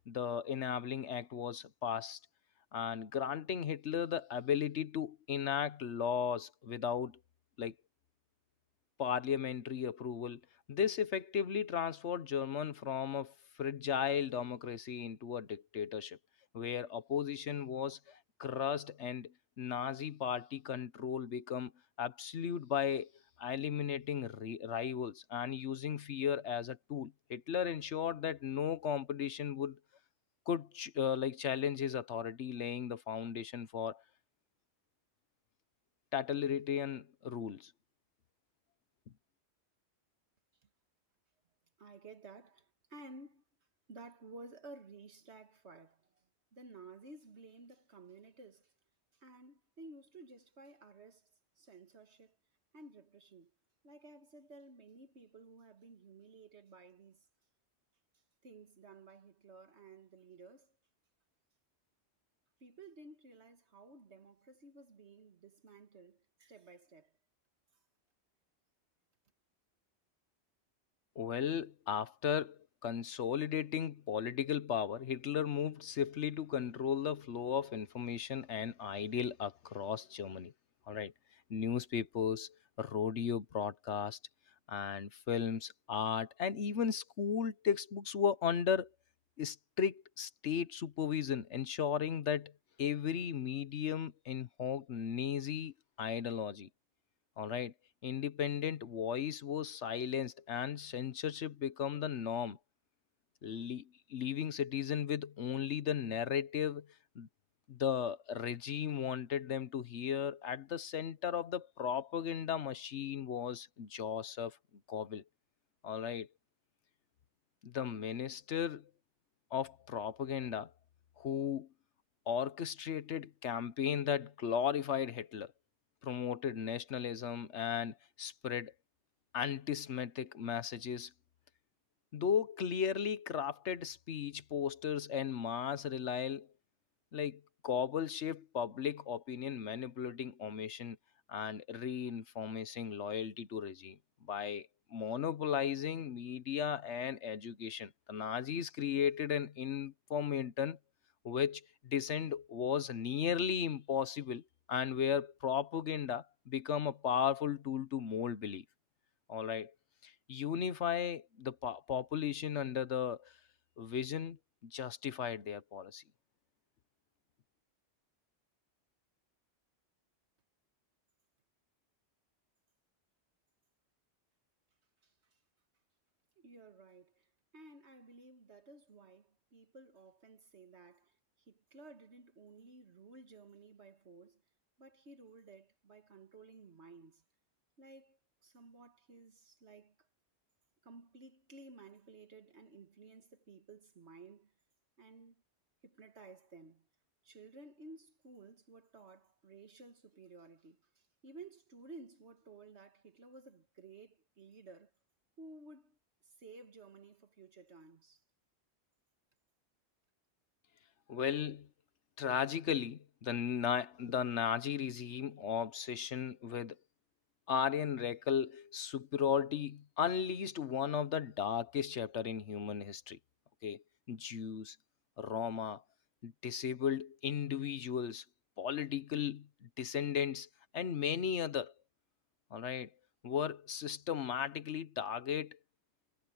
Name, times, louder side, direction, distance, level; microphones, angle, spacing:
voice 1, 0.1-2.2 2.7-7.2 7.6-7.7 9.0-10.4 10.7-16.2 16.5-21.7 22.0-23.1 23.4-29.8 30.5-34.0 36.1-37.7 71.2-80.5 80.9-81.1 81.5-84.2 84.7-88.9 89.4-92.5 92.8-96.7 97.4-97.7 98.0-102.6 103.4-106.9 107.1-107.3 107.7-114.6 114.9-115.2 115.8-116.3 117.6-118.9 119.5-120.7 121.2-121.7 122.3-125.5 126.0-128.7 129.3-131.1 132.1-136.5 137.1-141.0 141.3-150.8 151.2-154.4 154.7-158.6 159.3-159.7 160.0-163.3 163.8-166.0 211.1-211.7 212.2-216.8 217.5-223.2 223.6-224.8 225.2-225.8 226.2-228.2 228.6-230.5 230.7-231.7 232.5-232.9 233.2-235.6, left 8 dB, 85° left, 1.3 m, -36 dB
voice 2, 41.8-43.4 43.9-46.1 46.5-48.7 49.2-51.3 51.6-52.4 52.7-53.5 53.8-57.3 58.4-60.7 62.6-67.1 175.0-175.1 176.4-177.3 177.5-181.1 181.5-184.4 184.8-187.2 187.8-190.0 190.8-194.5 195.0-195.4 195.8-196.9 197.2-200.8 201.2-204.9 205.4-206.0 206.4-208.2, right 3 dB, 75° right, 2.0 m, -55 dB
omnidirectional pair, 1.1 m